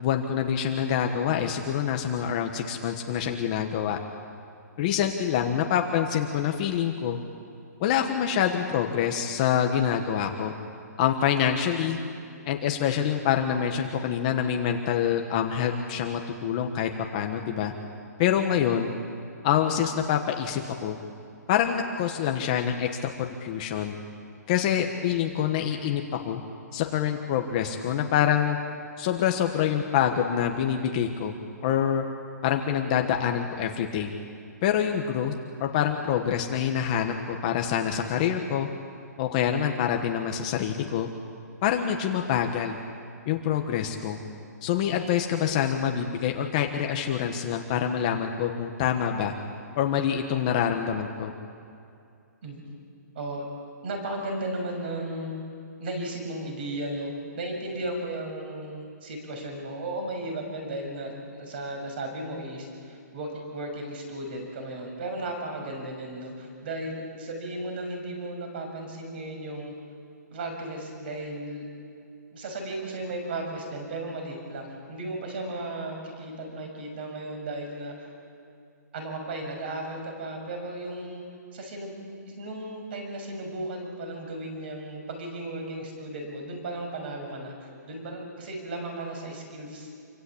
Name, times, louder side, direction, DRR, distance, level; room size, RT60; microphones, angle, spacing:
voice 1, 0.0-4.0 4.8-7.2 7.8-10.5 11.0-12.0 12.5-17.7 18.2-18.9 19.4-21.0 21.5-23.9 24.5-26.4 26.7-28.6 29.0-31.3 31.6-32.0 32.4-34.1 34.6-35.3 35.6-38.7 39.2-41.1 41.6-42.8 43.3-44.2 44.6-49.3 49.8-51.3, left 9 dB, 25° left, 3 dB, 1.3 m, -26 dB
voice 2, 52.4-52.8 53.1-53.5 53.8-55.4 55.8-69.7 70.3-71.7 72.3-78.1 78.9-81.2 81.5-82.0 82.2-89.9, right 1 dB, 35° right, 3 dB, 6.4 m, -35 dB
27.0 x 24.5 x 8.7 m, 2.5 s
hypercardioid pair, 175°, 9 cm